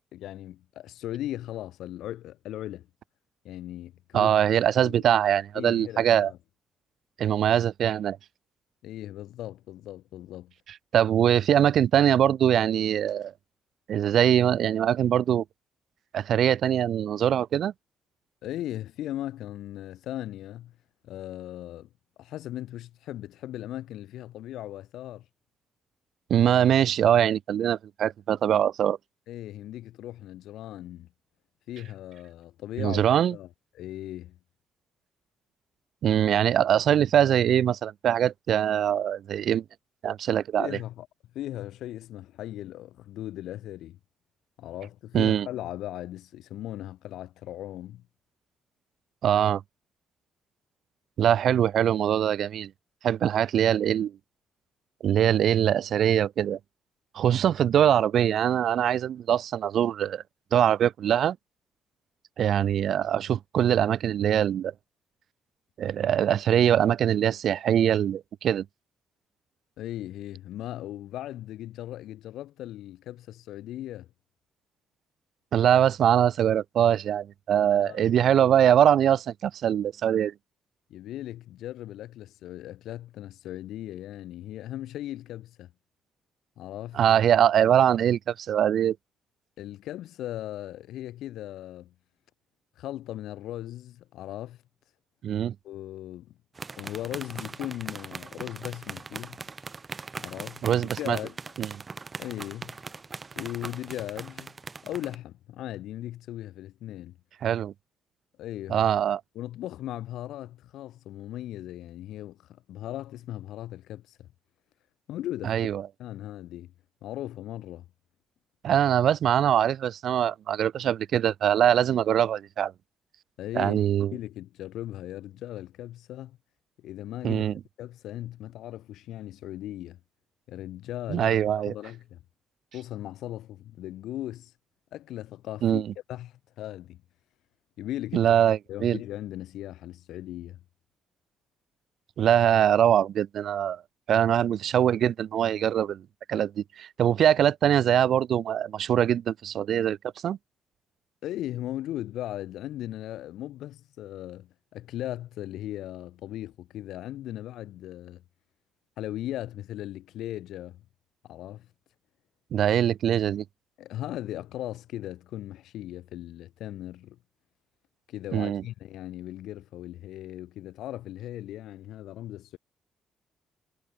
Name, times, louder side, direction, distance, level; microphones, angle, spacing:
voice 1, 0.1-2.9 3.4-4.3 4.8-5.0 5.5-6.4 8.8-10.5 18.4-20.8 21.0-21.9 22.2-25.2 29.3-31.1 31.7-33.5 33.7-34.4 40.6-41.1 41.3-44.0 44.6-48.0 69.8-74.1 77.6-78.5 80.9-85.7 86.6-87.0 89.6-91.9 92.8-94.6 95.6-96.4 96.7-99.4 100.2-101.4 102.2-102.8 103.3-104.5 104.8-107.2 108.4-108.8 109.3-114.3 115.1-115.6 116.0-116.7 117.0-117.8 123.4-123.8 124.1-126.4 126.8-127.5 127.8-130.0 130.5-132.2 132.7-134.5 134.9-135.8 136.1-137.0 137.8-138.4 138.7-140.6 151.2-158.2 159.0-160.8 161.2-161.7 163.8-167.2 168.1-172.6, left 13 dB, 85° left, 1.5 m, -38 dB
voice 2, 4.1-6.3 7.2-8.2 10.9-13.3 13.9-15.4 16.1-17.7 26.3-29.0 32.8-33.3 36.0-39.6 40.0-40.8 45.1-45.5 49.2-49.6 51.2-52.7 53.0-54.1 55.0-56.6 57.1-60.2 60.5-61.4 62.4-64.7 65.8-68.6 75.5-80.3 86.9-89.0 95.2-95.5 100.6-101.2 101.6-101.7 107.4-107.7 108.7-109.2 115.4-115.8 118.6-122.7 123.5-124.1 127.2-127.5 131.1-131.7 135.6-135.9 138.1-139.0 142.2-143.8 144.1-146.0 146.3-150.0 150.2-150.4 162.5-163.4 168.3-168.6, right 10 dB, 65° right, 1.0 m, -23 dB
sound 1, 96.6-105.2, right 4 dB, 30° right, 4.8 m, -40 dB
cardioid pair, 90°, 0 cm